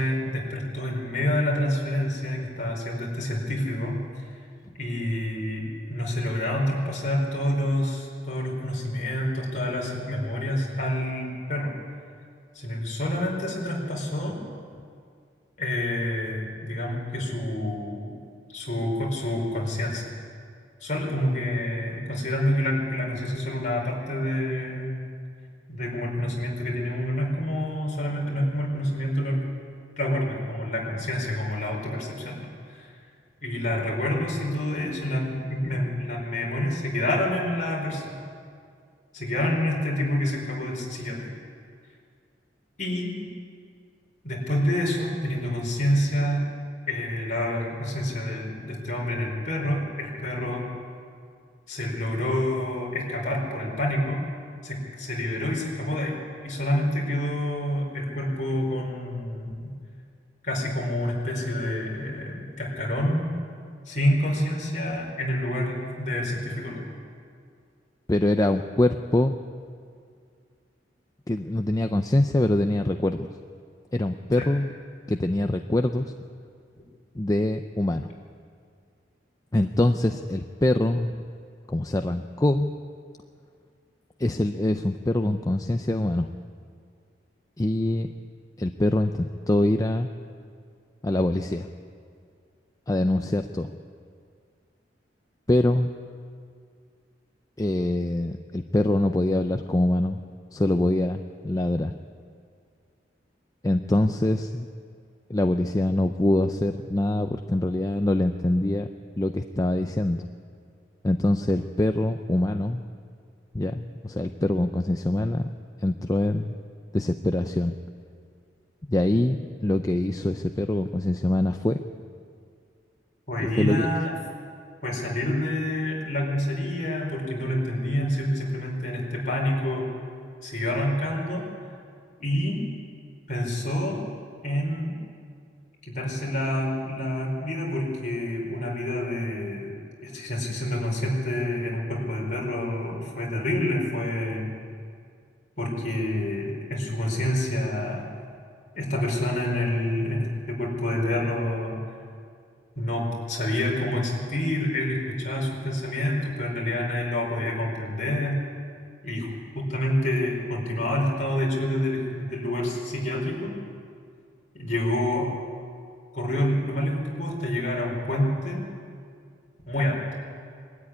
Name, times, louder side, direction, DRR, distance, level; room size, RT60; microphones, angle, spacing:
voice 1, 0.0-4.2 4.7-11.8 12.5-14.4 15.6-18.2 18.5-20.1 20.8-25.0 25.7-29.4 30.0-32.9 33.4-38.2 39.1-41.3 42.8-43.3 44.2-46.5 46.9-50.6 51.7-54.2 54.6-59.7 60.4-63.4 63.9-67.0 74.4-74.5 123.3-124.1 124.8-129.9 130.4-131.5 132.2-132.6 133.3-134.0 134.4-135.0 135.8-144.4 145.6-148.1 148.7-152.0 152.7-158.4 159.0-163.5 164.5-165.3 166.1-168.7 169.7-170.0, left 1 dB, 45° left, -2 dB, 4.5 m, -28 dB
voice 2, 68.1-69.4 71.3-73.3 73.9-74.7 75.1-76.1 77.2-78.1 79.5-81.1 81.7-82.7 84.2-86.3 87.6-88.1 88.6-90.1 91.0-91.7 92.9-93.7 95.5-95.9 97.6-100.2 100.5-101.9 103.6-104.7 105.3-108.9 109.2-110.2 111.0-112.9 113.5-115.5 115.8-116.6 116.9-117.7 118.9-121.8 123.4-123.9, left 1 dB, 20° left, 6 dB, 0.5 m, -24 dB
22.0 x 13.0 x 9.7 m, 2.2 s
head